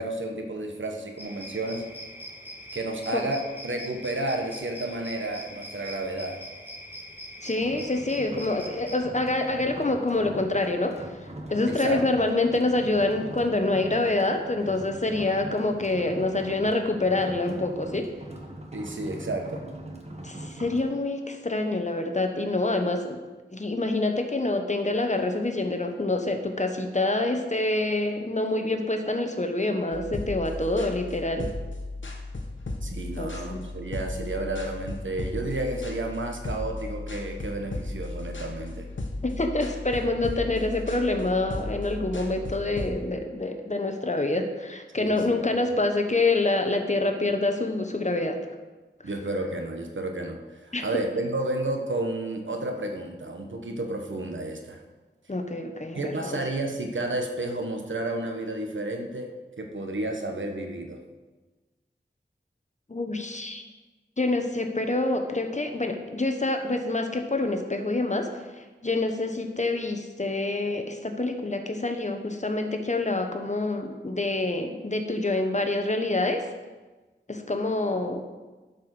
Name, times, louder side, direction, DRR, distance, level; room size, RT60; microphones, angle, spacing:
voice 1, 0.0-1.8 2.7-6.4 11.7-12.0 18.7-19.6 32.8-38.9 45.0-45.4 49.0-54.8 55.9-59.3 59.6-61.0, right 2 dB, 85° right, 3 dB, 1.2 m, -31 dB
sound 1, 1.2-9.0, equal, 10° right, 1.7 m, -42 dB
voice 2, 7.4-11.2 11.5-18.1 20.2-23.2 23.5-31.5 33.2-33.6 39.2-48.4 50.7-50.8 55.3-56.4 62.9-63.6 64.2-68.3 68.8-76.5 77.3-78.2, left 2 dB, 40° left, 5 dB, 1.1 m, -26 dB
sound 2, 7.6-20.8, right 1 dB, 35° right, 1.5 m, -42 dB
sound 3, 29.9-42.9, left 2 dB, 85° left, 1.2 m, -35 dB
11.5 x 5.2 x 6.2 m, 1.2 s
wide cardioid pair, 65°, 19 cm